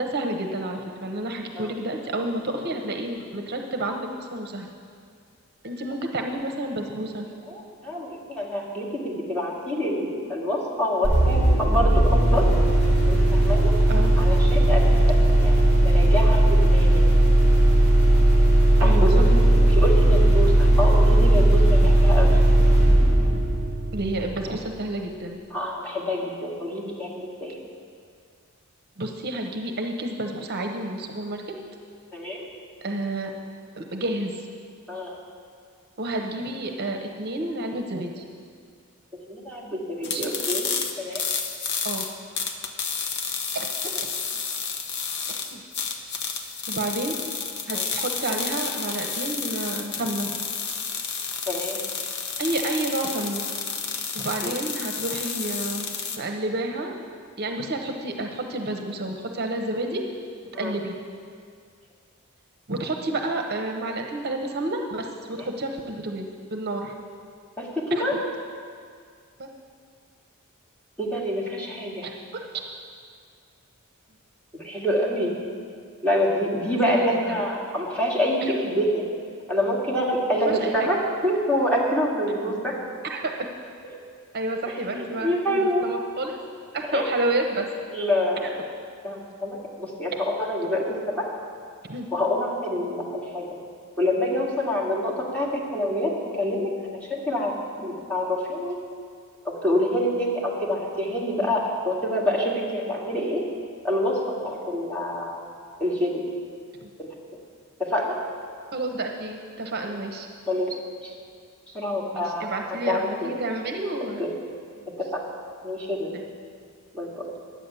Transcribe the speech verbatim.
ده سهل جدًا على فكرة، اللي أنا حكيته لِك ده أنتِ أول ما تُقفي هتلاقيه مترتب عندِك أصلًا وسهل. أنتِ ممكن تعملي مثلًا بسبوسة. يعني هاخليكِ تبقي تبعتي لي الوصفة وأنا برضه أفكر فاهماني؟ آه. علشان أبقى مراجعها في دماغي. أيوه صح. مش قُلتِ بسبوسة، آه قولي لي بسبوسة باحبها أوي. هي البسبوسة سهلة جدًا. آه باحبها جدًا، قولي لي بتتعمل إزاي؟ بُصّي هتجيبي أي كيس بسبوسة عادي من السوبر ماركت تمام. آآ جاهز، آه. وهتجيبي آآ اتنين علبة زبادي. اتنين علبة زبادي أوكي، تمام. آه. وبعدين هتحطي عليها معلقتين سمنة. تمام. أي أي نوع سمنة، وبعدين هتروحي مقلباها، يعني بُصّي هتحطي هتحطي البسبوسة وتحطي عليها الزبادي آه. وتقلبي. وتحطي بقى آآ معلقتين تلاتة سمنة بس، وتحطيها في البوتاجاز بالنار. بس كده؟ بس. إيه ده دي ما فيهاش حاجة. طب حلو أوي. لا دي دي بقى اللي إحنا ما فيهاش أي حاجة في الدنيا. أنا ممكن أعمل ما أنا فيهاش أي حاجة. سمك وأكله بسبوسة. أيوه صح، يبقى أنتِ ما يا لكيش حلو. سمك خالص وحلويات بس. لا السمك بُصّي أنا هاقوم أعمل دلوقتي السمك وهاقوم أعمل الحاجة، ولمّا آجي أوصل عند النقطة بتاعة الحلويات هاكلمِك علشان تبعت تعرفيني أو تقوليها لي تاني أو تبعتيها لي بقى whatever بقى شوفي أنتِ هتعملي إيه، الوصفة بتاعة ال الجيلي. اتفقنا؟ خلاص ده أكيد، اتفقنا ماشي. خلاص ماشي. بسرعة وابقى ماشي، ابعتي لي هارجع لمّا تيجي لِك تعملي و اتفقنا. ماشي يا لولو. باي باي.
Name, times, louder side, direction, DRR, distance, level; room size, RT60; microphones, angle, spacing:
voice 1, 0.0-4.7 5.6-7.3 13.9-14.1 18.8-19.3 23.9-25.4 29.0-31.4 32.8-33.3 33.8-34.4 36.0-38.2 40.1-40.3 41.8-42.0 43.5-44.1 45.5-45.6 46.7-47.2 47.7-50.3 52.4-53.4 54.1-56.9 57.4-60.0 60.6-60.9 62.7-66.9 68.0-68.2 69.4-69.5 72.0-72.4 76.9-77.4 80.5-80.9 83.0-83.3 84.3-86.4 86.7-87.7 90.4-90.5 91.9-92.1 106.8-106.9 108.7-110.3 112.1-114.2, right 2 dB, 50° right, 4 dB, 0.8 m, -30 dB
voice 2, 7.5-12.5 13.1-13.7 14.2-14.8 15.3-17.1 18.8-22.3 25.5-27.6 32.1-32.5 34.9-35.2 39.3-40.7 41.0-41.2 47.7-47.9 51.5-51.8 54.4-54.6 60.5-60.7 65.4-65.5 67.6-68.1 71.0-72.0 74.5-75.3 76.0-79.1 79.5-81.0 81.2-82.7 85.0-85.9 86.9-87.2 87.9-88.5 89.0-91.3 92.1-93.5 94.0-97.5 97.8-98.8 99.4-103.4 103.8-105.4 105.8-106.2 107.0-107.1 107.9-108.2 110.5-111.1 111.7-112.5 112.8-113.3 114.2-114.3 115.0-115.2 115.6-116.1 116.9-117.1, left 1 dB, 5° left, -5 dB, 2.0 m, -26 dB
sound 1, 11.0-24.5, right 1 dB, 40° left, 2.9 m, -17 dB
sound 2, 40.0-56.2, left 5 dB, 55° left, 0.9 m, -30 dB
11.0 x 8.6 x 6.9 m, 2.2 s
head